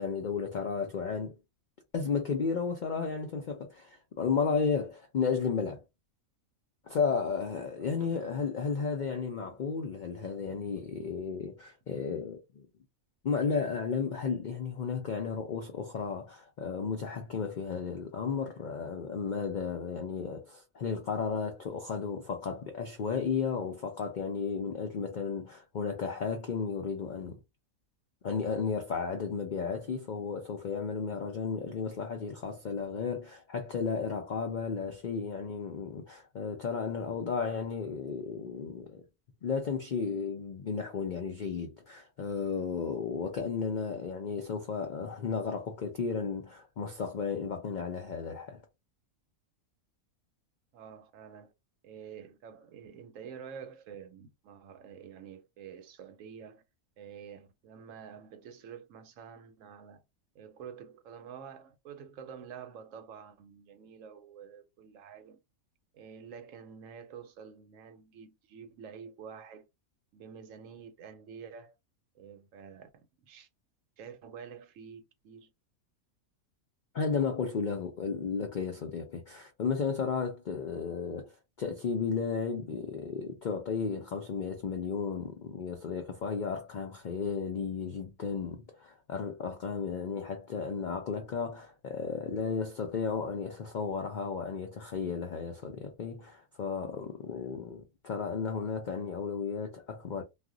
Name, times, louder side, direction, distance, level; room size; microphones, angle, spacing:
voice 1, 0.0-1.4 1.9-5.8 6.9-12.7 13.2-27.4 28.2-39.0 39.4-48.6 76.9-100.2, left 5 dB, 80° left, 0.4 m, -33 dB
voice 2, 7.8-8.5 50.7-51.5 51.8-56.6 57.0-60.0 60.3-65.4 65.9-69.7 70.1-71.8 72.1-73.5 74.0-75.5 92.2-92.7, right 7 dB, 70° right, 1.0 m, -48 dB
2.4 x 2.1 x 3.7 m
omnidirectional pair, 1.5 m